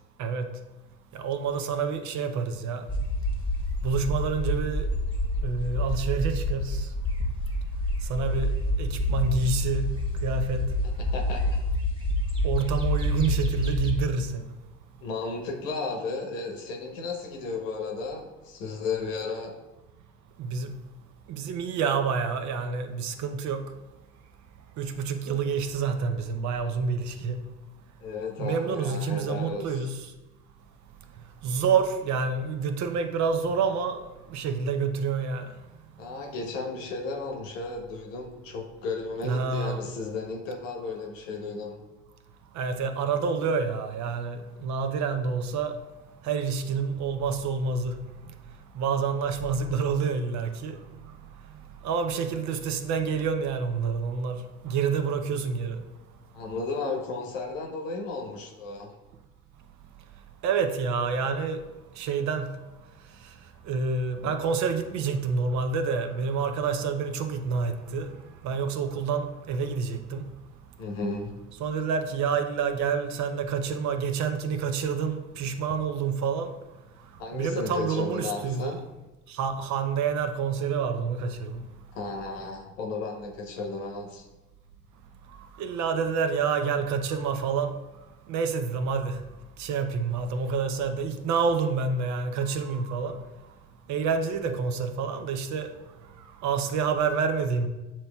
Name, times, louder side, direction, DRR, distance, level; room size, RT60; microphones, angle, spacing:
voice 1, 1.1-2.9 3.8-4.9 5.4-6.9 8.1-8.5 8.8-9.9 10.2-10.7 12.4-14.4 20.4-20.7 21.3-23.6 24.8-27.4 28.4-29.9 31.4-34.0 34.3-35.5 39.2-39.8 42.5-45.8 46.2-48.0 48.7-50.8 51.8-54.4 54.6-55.8 60.4-61.6 62.0-62.5 63.7-68.1 68.4-70.2 71.6-76.5 77.3-78.8 79.3-81.6 85.6-87.7 88.3-89.2 89.6-93.2 93.9-95.7 96.4-97.7, right 5 dB, 50° right, 7 dB, 0.6 m, -28 dB
sound 1, 2.9-14.0, left 1 dB, 15° right, 1.0 m, -28 dB
voice 2, 11.0-11.6 15.0-19.5 28.0-29.9 36.0-41.8 56.3-58.9 70.8-71.3 77.2-78.8 81.9-84.2, left 3 dB, 80° left, 1 dB, 1.0 m, -34 dB
7.3 x 2.9 x 2.2 m, 1.1 s
hypercardioid pair, 70°, 38 cm